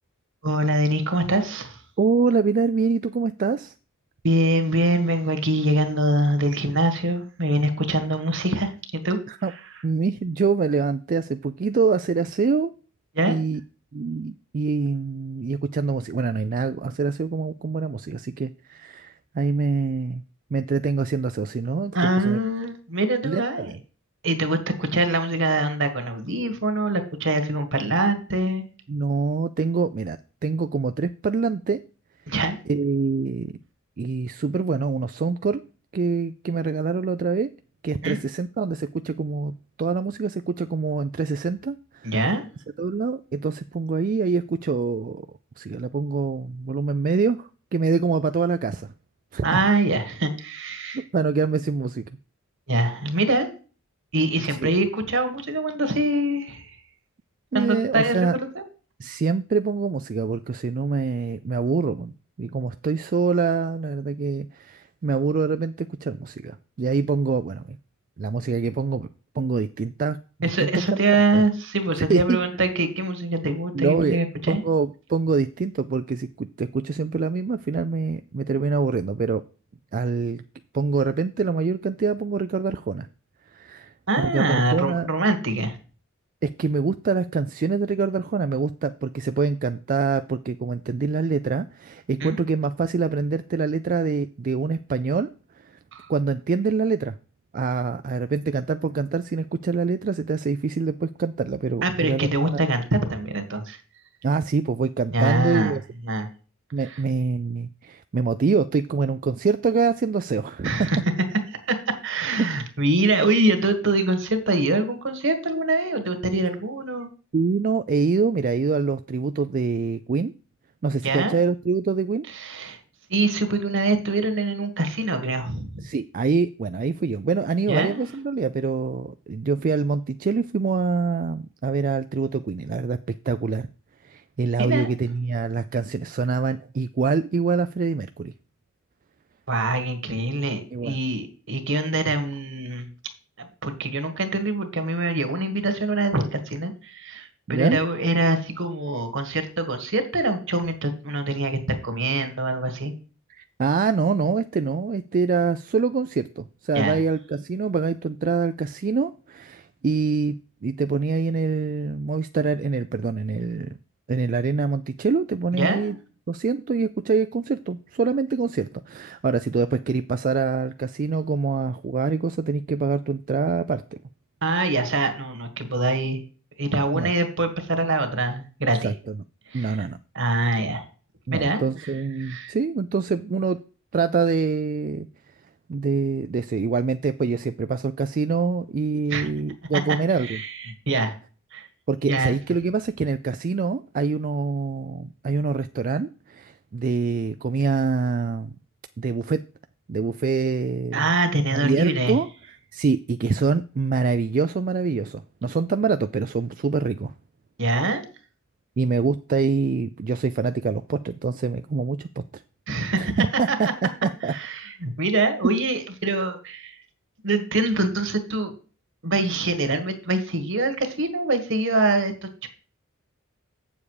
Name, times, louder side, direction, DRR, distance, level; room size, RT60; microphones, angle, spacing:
voice 1, 0.4-1.8 4.2-9.2 13.1-13.4 21.9-23.7 24.2-28.6 32.3-32.6 38.0-38.2 42.0-42.4 49.4-51.0 52.7-53.5 54.1-56.8 57.5-58.6 70.4-74.6 84.1-85.7 92.2-92.4 95.9-96.1 101.8-103.8 105.1-105.7 106.0-106.3 106.9-107.0 110.6-111.0 111.5-117.1 121.0-121.4 122.3-122.8 123.1-125.9 127.7-128.1 134.6-134.9 139.5-142.9 143.4-152.9 156.7-157.0 165.5-166.0 174.4-176.2 176.6-178.9 179.5-179.8 180.1-180.9 181.3-181.6 182.2-182.5 189.1-189.3 189.9-190.0 190.2-191.2 191.5-191.7 192.0-192.4 200.9-202.2 207.6-208.0 212.7-213.7 214.3-216.8 217.2-218.5 219.0-222.1 222.4-222.5, right 2 dB, 60° right, 7 dB, 1.7 m, -24 dB
voice 2, 2.0-3.7 9.3-9.5 9.8-12.7 13.3-13.6 13.9-20.2 20.5-22.4 23.2-23.7 28.9-30.2 30.4-31.8 32.7-33.5 34.0-35.6 35.9-37.5 37.8-39.5 39.8-42.2 42.8-45.3 45.6-48.9 49.3-49.5 50.9-52.0 54.6-54.7 57.5-58.4 59.0-62.1 62.4-67.8 68.2-69.1 69.4-70.2 70.6-71.0 71.3-71.4 72.1-72.4 73.7-74.2 74.5-79.4 79.9-80.4 80.7-83.1 83.5-83.9 84.2-85.1 86.4-95.3 96.1-97.1 97.5-102.6 104.2-105.8 106.7-110.9 112.4-112.6 117.3-120.3 120.8-122.3 125.8-133.0 133.3-133.7 134.0-138.3 140.7-141.0 147.5-147.8 153.3-163.7 164.1-166.0 166.3-173.8 176.9-177.1 178.6-179.2 179.5-180.0 180.4-180.5 181.3-183.6 183.9-185.1 185.7-190.4 191.9-198.5 199.0-199.4 199.9-201.1 201.5-202.3 202.7-207.1 208.8-212.1 213.0-213.7 214.0-214.3, right 5 dB, 40° right, 11 dB, 0.3 m, -25 dB
8.5 x 7.2 x 4.8 m, 0.37 s
head